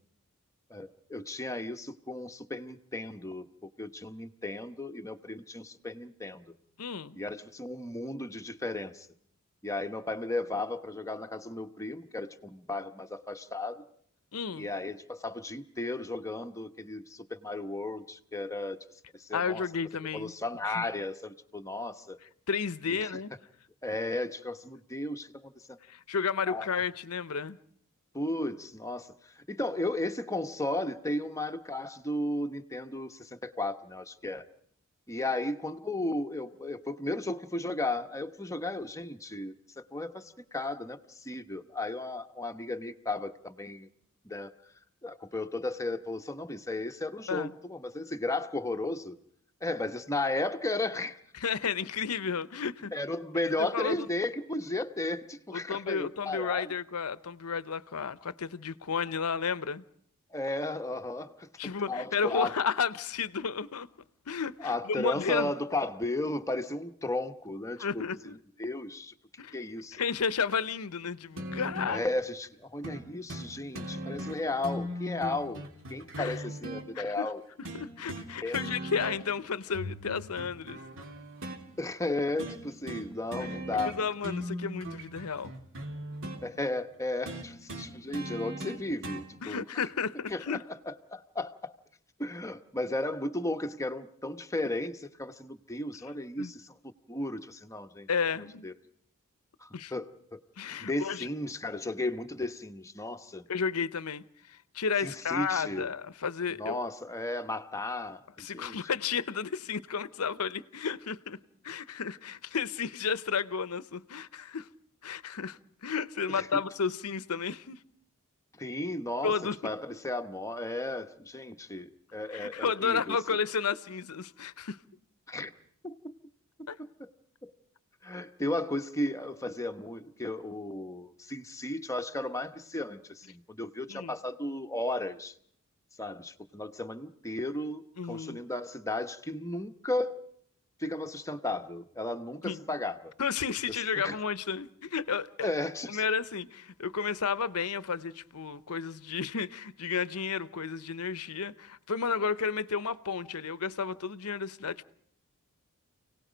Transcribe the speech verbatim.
Eu tinha isso com o Super Nintendo, porque eu tinha um Nintendo e meu primo tinha um Super Nintendo. Hum. E era tipo assim, um mundo de diferença. E aí meu pai me levava para jogar na casa do meu primo, que era tipo um bairro mais afastado. Hum. E aí a gente passava o dia inteiro jogando aquele Super Mario World, que era tipo assim, ser, ah, eu nossa, joguei também. Revolucionária, sabe? Tipo, nossa. três D, né? É, a gente ficava assim, meu Deus, o que tá acontecendo? Jogar Mario ah. Kart, lembra? Putz, nossa. Então, eu, esse console tem o Mario Kart do Nintendo sessenta e quatro, né? Acho que é. E aí, quando eu, eu foi o primeiro jogo que eu fui jogar. Aí eu fui jogar, eu, gente, essa porra é falsificada, não é possível. Aí uma, uma amiga minha que tava, que também, né, acompanhou toda essa evolução, não, isso aí, esse era o jogo. Ah. Bom, mas esse gráfico horroroso. É, mas isso na época era. Era incrível. Era o melhor três D que podia ter. Tipo, o Tomb, o Tomb Raider, com a, Tomb Raider lá com a, com a teta de cone lá, lembra? É, aham. Uh-huh. Tipo, era o ápice do. A do trança modelo. Do cabelo parecia um tronco, né? Tipo, assim, Deus, tipo, o que, que é isso? A gente achava lindo, né? Tipo, caralho. É, a gente, olha isso, gente, parece real. Que real? Quem que parece assim na vida real? É. O G T A, então, quando saiu o G T A San Andreas. É, tipo assim, não, não dá. Mas, ó, mano, isso aqui é muito vida real. É, é, tipo, gente, onde você vive? Tipo... Mas era muito louco, assim, que eram tão diferentes, você ficava assim, meu Deus, olha isso, isso é o futuro. Tipo assim, não, gente, é. Pelo amor de Deus. The Sims, cara, eu joguei muito The Sims, nossa. Eu joguei também. Tirar a escada, City. Fazer... Nossa, eu... é, matar... A psicopatia do The Sims começava ali. The Sims já estragou nosso... Você matava os seus Sims também? Sim, nossa, Todo... vai aparecer a morte. É, gente... É, é, eu é adorava isso. Colecionar cinzas. Tem uma coisa que eu fazia muito, que o SimCity, eu acho que era o mais viciante, assim. Quando eu vi, eu tinha hum. passado horas, sabe? Tipo, o final de semana inteiro hum. construindo a cidade que nunca ficava sustentável. Ela nunca se pagava. No SimCity eu jogava um monte também. Eu, é, eu, era assim, eu começava bem, eu fazia, tipo, coisas de, de ganhar dinheiro, coisas de energia. Falei, mano, agora eu quero meter uma ponte ali. Eu gastava todo o dinheiro da cidade,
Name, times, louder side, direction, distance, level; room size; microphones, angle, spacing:
voice 1, 0.7-6.5 7.1-9.1 9.6-13.8 14.5-18.8 19.2-19.6 20.1-22.2 23.0-23.1 23.8-25.8 26.5-26.7 28.1-34.4 35.1-43.9 44.2-44.5 45.0-49.2 49.6-51.2 52.9-56.7 60.3-62.5 64.6-69.1 69.5-70.0 71.9-75.6 75.9-77.4 78.4-78.7 81.8-84.0 86.4-89.6 90.3-90.6 90.9-91.7 92.2-96.7 97.1-98.1 98.6-98.7 99.6-100.4 100.8-103.5 105.0-105.9 106.5-108.8 116.3-116.5 118.5-123.2 125.3-125.5 125.8-126.1 126.8-127.1 127.4-127.5 128.0-135.3 136.0-140.2 140.8-143.1 143.7-144.2 145.4-146.0, left 2 dB, 15° left, 1.0 m, -35 dB
voice 2, 6.8-7.2 14.3-14.7 19.3-20.3 20.6-20.9 22.5-23.3 25.9-27.6 47.3-47.5 51.3-52.9 53.6-54.1 55.5-59.8 61.6-63.9 64.3-65.5 67.8-68.4 69.4-69.6 69.9-72.0 76.2-76.4 76.9-77.3 77.7-80.8 83.8-85.5 89.4-90.6 96.4-96.5 98.1-98.7 99.7-99.9 100.6-101.3 103.5-106.9 108.4-111.4 111.6-114.7 115.0-117.8 119.2-119.6 122.3-124.8 126.7-126.8 133.9-134.1 138.0-138.4 142.4-142.6 143.2-145.5 145.9-154.8, left 6 dB, 80° left, 0.8 m, -32 dB
sound 1, 71.4-72.0 72.8-73.0 73.3-73.5 73.7-76.8 77.6-78.3 78.5-79.4 79.7-81.6 82.4-82.6 82.9-83.1 83.3-84.0 84.2-86.4 87.2-89.2 90.3-90.4, equal, 60° right, 3.2 m, -38 dB
29.5 x 18.0 x 5.1 m
head